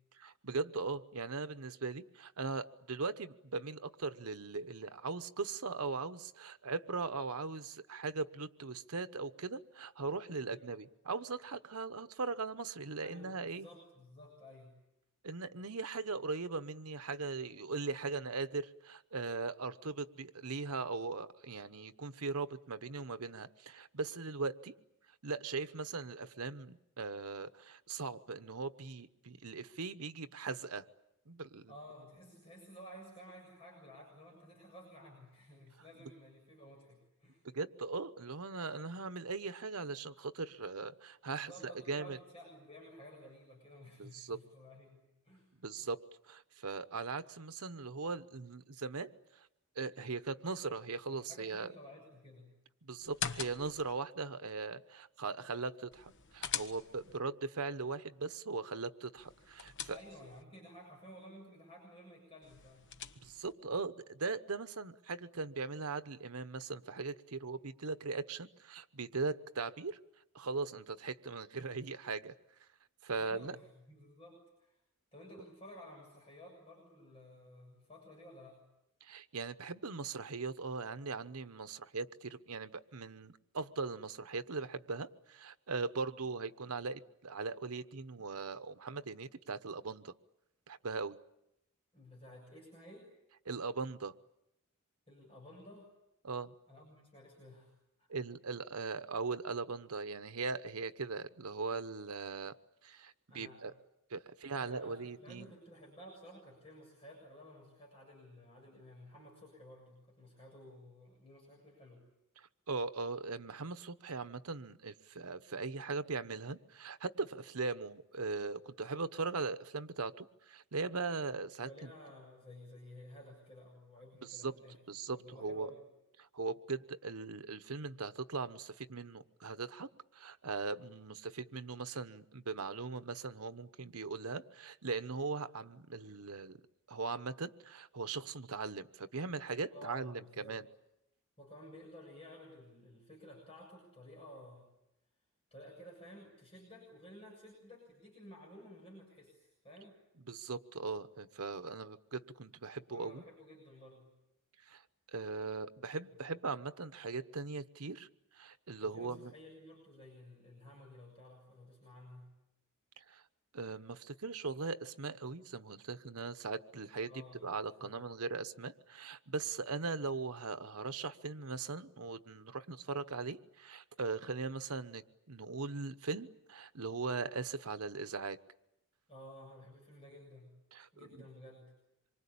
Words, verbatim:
بجد آه، يعني أنا بالنسبة لي أنا دلوقتي باميل أكتر لل اللي عاوز قصة أو عاوز عبرة أو عاوز حاجة plot تويستات أو كده، هاروح للأجنبي، عاوز أضحك ه هاتفرّج على مصري أيوه لإنها إيه، بالضبط، بالضبط أيوه. إن إن هي حاجة قريّبة منّي، حاجة يقول لي حاجة أنا قادر آآ أرتبط ب ليها أو يعني يكون في رابط ما بيني وما بينها. بس دلوقتي لأ، شايف مثلًا الأفلام آآ صعب إن هو بي بي الإفيه بييجي بحزقة بال آه، بتحس تحس اللي هو عايز فاهم، عايز يضحكك بالعافية، اللي هو أنت تضحك غصبٍ عنك مش ب لازم الإفيه يبقى مضحك. بجد آه، اللي هو أنا أنا هاعمل أي حاجة علشان خاطر بالضبط، هاحزق وتلاقيه بيقعد جامد. يتشقلب ويعمل حاجات غريبة كده مش مش بالضبط. طبيعية. بالضبط. فعلى عكس مثلًا اللي هو ال زمان آآ هي كانت نظرة، هي خلاص الحاجات هي بتيجي بطبيعتها كده. بالضبط، هي نظرة واحدة آآ خ خلّاك تضحك، هو ب برَد فعل واحد بس هو خلّاك تضحك. ف أيوه، يعني ممكن يضحّكك حرفيًا والله ممكن يضحّكك من غير ما يتكلم فعلًا. بالضبط آه، ده ده مثلًا حاجة كان بيعملها عادل إمام مثلًا في حاجات كتير، هو بيدّي لك reaction، بيدّي لك تعبير، خلاص أنت ضحكت من غير أي حاجة. أيوه فلأ. بالضبط. طب أنت كنت بتتفرّج على مسرحيات برضه ال الفترة دي والّا لأ؟ يعني باحب المسرحيات آه، عندي عندي مسرحيات كتير يعني ب من أفضل المسرحيات اللي باحبها آآ برضه هيكون علاء علاء ولي الدين و ومحمد هنيدي بتاعة الأباندا، باحبها أوي. بتاعة إيه اسمها إيه؟ الأباندا. الأباندا؟ آه. أنا أول مرة أسمع الاسم ده. ال ال آآ أو الألاباندا يعني هي هي كده اللي هو ال بيبقى أنا ب فيها أنا علاء ولي الأفلام اللي الدين. كنت باحبها بصراحة كانت هي مسرحيات، أغلبها مسرحيات عادل عادل إمام، محمد صبحي برضه كانت مسرحياته ليه مسرحيات كتير حلوة. آه، آه، محمد صبحي عامةً في في أي حاجة بيعملها، حتى في أفلامه آآ كنت باحب أتفرّج على الأفلام بتاعته، اللي هي بقى ساعات بيبقى كانت ليها زي زي هدف كده أو عبرة كده في بالضبط، الآخر، بالضبط. بتبقى حلوة هو أوي. هو بجد ال الفيلم أنت هتطلع مستفيد منه، هتضحك آآ مستفيد منه مثلًا بمعلومة مثلًا هو ممكن بيقولها، لإن هو عم ال ال هو عامةً هو شخص متعلِّم، فبيعمل حاجات آه تعلِّم كمان. بالضبط. هو كمان بيقدر يعرض ال الفكرة بتاعته بطريقة طريقة كده فاهم، تشدّك وغير إنها تشدّك تدّيك المعلومة من غير ما تحس، فاهم؟ بالضبط آه، فأنا بجد كنت باحبه أنا أوي. باحبه جدًا برضه. آآ باحب باحب عامةً حاجات تانية كتير، اللي كان في هو م مسرحية ليه برضه زي ال الهمجي لو تعرف لو تسمع عنها. آآ ما أفتكرش والله أسماء أوي، زي ما قُلت لك إن أنا ساعات الحاجات دي بتبقى على آه القناة من غير أسماء. بس أنا لو ه هارشّح فيلم مثلًا ونروح نتفرّج عليه، آآ خلّينا مثلًا نك نقول فيلم اللي هو آسف على الإزعاج. آه، أنا باحب الفيلم ده جدًا، جدًا بجد.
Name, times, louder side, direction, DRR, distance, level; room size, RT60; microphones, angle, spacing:
voice 1, 0.2-13.7 15.2-24.7 25.2-30.8 31.3-31.7 37.5-42.2 44.0-44.4 45.6-46.0 46.3-49.1 49.8-51.7 52.8-60.0 63.2-70.0 70.3-72.3 73.0-73.6 79.0-90.1 90.7-91.2 93.5-94.1 96.2-96.5 98.1-102.5 102.8-103.7 104.1-105.5 112.4-121.9 124.3-124.5 124.9-125.7 126.3-136.6 136.9-140.6 150.3-153.2 154.7-154.8 155.1-158.1 158.4-159.3 163.1-163.2 163.5-167.1 167.4-178.4 180.7-180.9, right 4 dB, 85° right, 11 dB, 1.1 m, -39 dB
voice 2, 13.0-14.7 31.7-37.5 41.3-45.5 51.1-52.5 59.9-62.9 73.2-74.8 75.1-78.6 91.9-93.1 95.1-95.9 96.7-97.7 98.0-98.2 103.3-103.6 104.5-112.1 121.6-124.8 125.2-125.8 139.7-140.6 141.4-144.7 145.5-150.0 152.9-154.1 158.8-162.3 167.0-167.5 167.8-168.0 179.1-180.6 180.9-181.8, equal, 25° left, -2 dB, 7.3 m, -54 dB
sound 1, 53.0-53.9 55.9-57.2 59.2-60.4 62.4-63.5, left 7 dB, 55° left, 1.2 m, -42 dB
26.5 x 24.0 x 8.6 m, 0.85 s
head